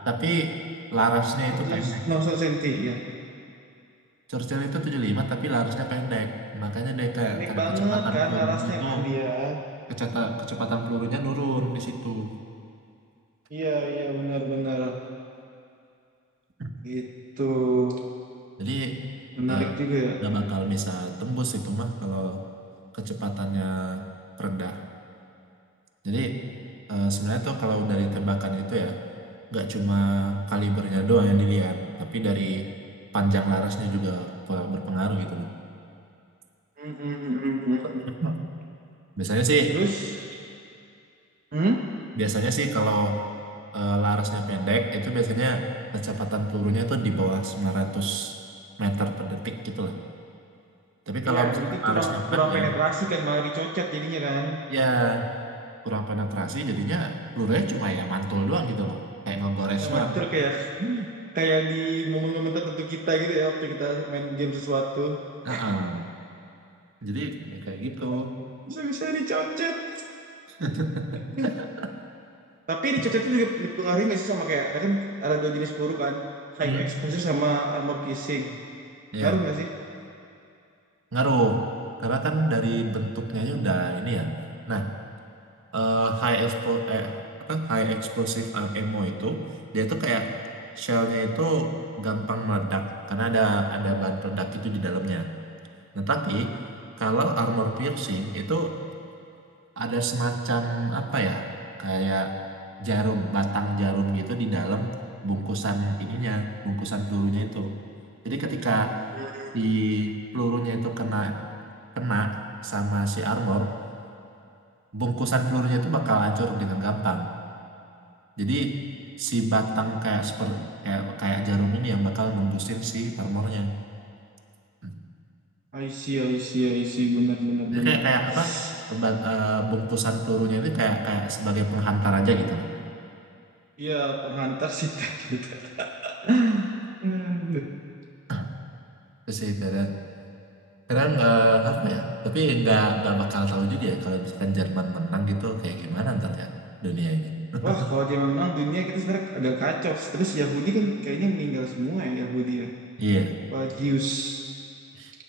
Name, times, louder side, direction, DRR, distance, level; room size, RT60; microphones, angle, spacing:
voice 1, 0.1-0.5 0.9-2.0 4.3-7.6 7.9-9.1 9.9-12.4 16.6-16.7 18.6-19.0 19.5-19.7 20.2-22.4 22.9-24.0 24.4-24.8 26.0-26.4 26.9-29.0 29.5-32.7 33.1-35.5 38.2-38.3 39.2-39.7 42.2-43.2 43.7-45.7 45.9-48.3 48.8-50.0 51.1-51.6 51.8-52.8 54.7-55.2 55.8-59.0 59.3-60.2 65.5-66.1 67.0-68.4 70.6-71.9 76.6-76.8 79.1-79.4 81.1-81.6 82.0-84.4 84.7-84.9 85.7-87.2 87.5-89.4 89.7-90.4 90.8-95.3 95.9-96.6 97.0-98.8 99.8-101.5 101.8-102.3 102.8-104.9 105.2-107.8 108.2-108.9 109.5-111.4 112.0-113.7 114.9-117.3 118.4-118.7 119.2-123.7 124.8-124.9 127.7-128.5 128.9-132.7 138.3-138.5 139.3-139.9 140.9-146.5 146.8-147.8 153.0-153.4 155.0-155.1, right 2 dB, 65° right, 5 dB, 1.0 m, -26 dB
voice 2, 1.7-3.0 7.3-9.6 13.5-15.0 16.8-17.1 17.4-18.1 19.4-20.2 36.8-38.1 39.7-40.2 41.5-41.8 51.2-54.6 59.7-61.1 61.3-65.2 65.5-65.6 68.7-69.8 71.3-71.5 72.7-76.2 76.5-78.6 79.2-79.7 109.1-109.5 125.7-128.1 128.3-128.7 133.8-135.4 135.8-136.7 137.0-137.7 147.6-152.7 153.5-154.4, right 2 dB, 40° right, 1 dB, 0.7 m, -26 dB
22.5 x 9.5 x 4.4 m, 2.5 s
head